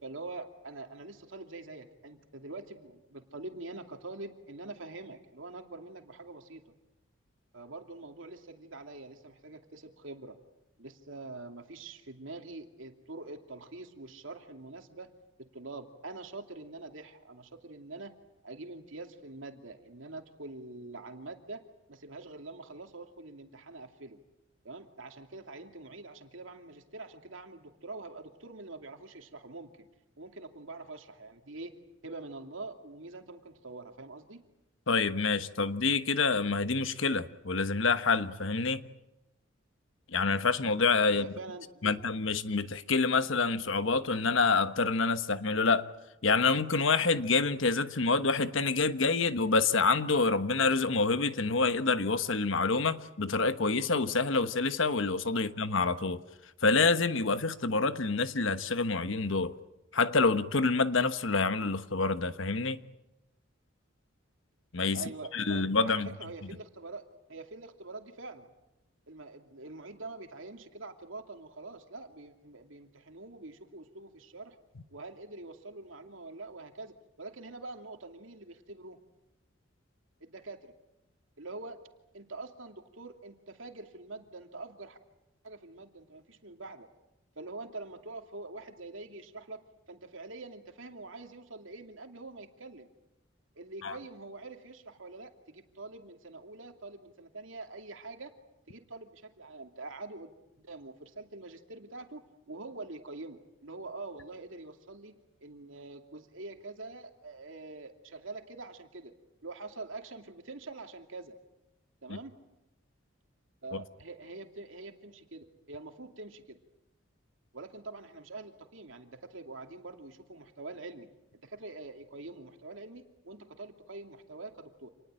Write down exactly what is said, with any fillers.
فاللي هو انا انا لسه طالب زي زيك، انت دلوقتي بتطالبني انا كطالب ان انا افهمك، اللي هو انا اكبر منك بحاجه بسيطه، فبرضه الموضوع لسه جديد عليا، لسه محتاج اكتسب خبره، لسه مفيش في دماغي طرق التلخيص والشرح المناسبه للطلاب. انا شاطر ان انا دح، انا شاطر ان انا اجيب امتياز في الماده، ان انا ادخل على الماده ما اسيبهاش غير لما اخلصها وادخل الامتحان اقفله، تمام؟ عشان كده اتعينت معيد، عشان كده بعمل ماجستير، عشان كده هعمل دكتوراه وهبقى دكتور من اللي ما بيعرفوش يشرحوا، ممكن وممكن اكون بعرف اشرح، يعني دي ايه؟ هبه من الله وميزه انت ممكن تطورها، فاهم قصدي؟ طيب ماشي. طب دي كده ما هي دي مشكله ولازم لها حل، فاهمني؟ يعني ما ينفعش موضوع هي فعلا. ما انت مش بتحكي لي مثلا صعوباته ان انا اضطر ان انا استحمله، لا. يعني انا ممكن واحد جايب امتيازات في المواد، واحد تاني جايب جيد وبس عنده ربنا رزق موهبة ان هو يقدر يوصل المعلومة بطريقة كويسة وسهلة وسلسة واللي قصاده يفهمها على طول. فلازم يبقى في اختبارات للناس اللي هتشتغل معيدين دول، حتى لو دكتور المادة نفسه اللي هيعمل الاختبار ده، فاهمني؟ ما يسيبش ايوه ما الوضع على فكره هي في مفتوح. الاختبارات، هي في الاختبارات دي فعلا. الم- المعيد ده ما بيتعينش كده اعتباطا وخلاص، لا بي- بيمتحنوه وبيشوفوا اسلوبه في الشرح وهل قدر يوصل له المعلومه ولا لا وهكذا. ولكن هنا بقى النقطه ان مين اللي بيختبره؟ الدكاتره. اللي هو انت اصلا دكتور، انت فاجر في الماده، انت افجر حاجه في الماده، انت ما فيش من بعدك. فاللي هو انت لما تقف هو واحد زي ده يجي يشرح لك، فانت فعليا انت فاهم هو عايز يوصل لايه من قبل هو ما يتكلم. اللي يقيم هو عرف يشرح ولا لا. تجيب طالب من سنه اولى، طالب من سنه ثانيه، اي حاجه، تجيب طالب بشكل عام تقعده قدامه في رساله الماجستير بتاعته وهو اللي يقيمه، اللي هو اه والله قدر يوصل لي ان جزئيه كذا آه، شغاله كده عشان كده، لو حصل اكشن في البوتنشال عشان كذا، تمام. فهي هي بت- هي بتمشي كده، هي المفروض تمشي كده. ولكن طبعا احنا مش اهل التقييم، يعني الدكاتره يبقوا قاعدين برضو يشوفوا محتواه العلمي، الدكاتره يقيموا محتواه العلمي وانت كطالب تقيم محتواه كدكتور.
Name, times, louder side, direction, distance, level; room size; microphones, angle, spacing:
voice 1, 0.0-6.7 7.5-10.4 10.8-15.1 15.4-18.1 18.4-24.2 24.6-29.9 30.2-31.8 32.0-34.4 41.1-42.0 55.3-55.4 64.9-68.5 69.1-74.6 74.9-79.0 80.2-80.7 81.4-81.8 82.1-85.0 85.4-86.9 87.4-92.9 93.5-98.3 98.7-100.3 100.6-109.1 109.4-111.4 112.0-112.4 113.6-116.6 117.5-121.1 121.4-124.9, right 2 dB, 80° right, 2.7 m, -45 dB
voice 2, 34.9-38.9 40.1-41.3 41.8-45.9 46.2-56.2 56.6-59.5 59.9-62.8 64.7-65.0 65.3-66.1 93.8-93.9 112.1-112.2 113.7-113.8, left 4 dB, 80° left, 1.2 m, -27 dB
27.5 x 19.5 x 9.0 m
head